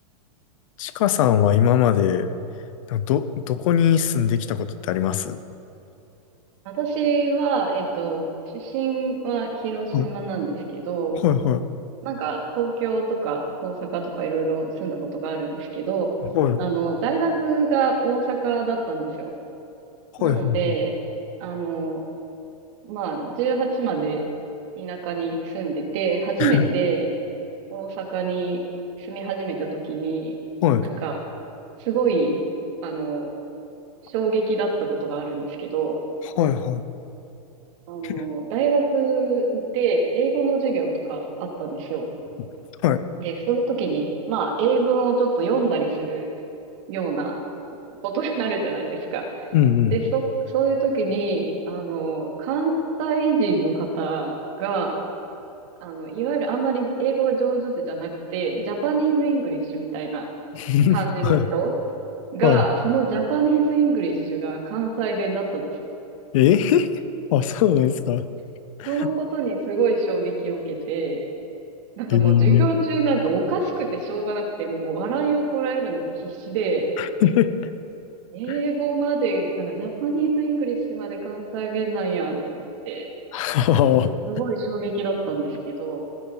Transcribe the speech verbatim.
ちかさんは今まで、ど、どこに住んできたことってあります？私は、えっと、出身は広はい島なんですけど、はいはなんか東京とか大阪とかいろいろ住んだことがあるんですけど、いはあの、大学が大阪だったんですよ。いはいなので、あの、まあ、じゅうはちまで田舎に住んでて、初めて大阪に住み始めた時に、はい。なんか、すごい、あの、衝撃だったことがあるんですけど、はいはあの、大学で英語の授業とかあったんですよ。いはい。で、その時に、まあ、英文をちょっと読んだりするようなことになるじゃないですか。うんうで、ん。そ、そういう時に、あの、関西人の方が、あの、いわゆるあんまり英語が上手じゃなくて、ジャパニーズ・イングリッシュみたいな感じのは人いが、そはのジャパニーズ・イングリッシュが関西弁だったんですよ。い。えーあ、そうなんですか。そのことにすごい衝撃を受けて、なんかもう授業え中なんかおかしくてしょうがなくて、もう笑いをこらえるのに必死で、英語まで、なんかジャパニーズ・イングリッシュまで関西弁なんやと思って、すごい衝撃だったんですけど、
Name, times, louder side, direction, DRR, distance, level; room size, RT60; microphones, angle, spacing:
voice 1, 0.8-2.3 2.9-5.4 9.9-10.1 11.2-11.6 16.3-16.6 20.2-20.7 26.4-26.6 30.6-30.9 36.4-36.8 38.0-38.2 42.8-43.0 49.5-50.0 60.5-61.4 62.4-62.6 66.3-66.9 67.3-68.2 68.8-69.1 72.1-72.7 77.0-77.5 78.5-78.6 83.3-84.1, left 10 dB, 50° left, 12 dB, 0.8 m, -20 dB
voice 2, 6.6-8.2 8.5-11.1 12.0-16.1 16.6-19.3 20.2-20.9 21.4-22.0 22.8-24.2 24.7-27.1 27.7-28.6 29.0-30.3 30.8-31.2 31.8-32.3 32.8-33.3 34.0-34.7 35.0-36.0 37.9-42.1 43.2-46.3 46.9-47.4 47.9-49.3 49.9-50.2 50.5-52.7 53.0-54.3 54.6-55.0 55.8-60.3 60.9-61.7 62.3-65.7 68.8-71.2 72.0-76.8 78.3-83.1 84.2-86.1, right 4 dB, 45° right, 1 dB, 2.8 m, -25 dB
18.0 x 14.5 x 4.0 m, 2.8 s
hypercardioid pair, 145°, 21 cm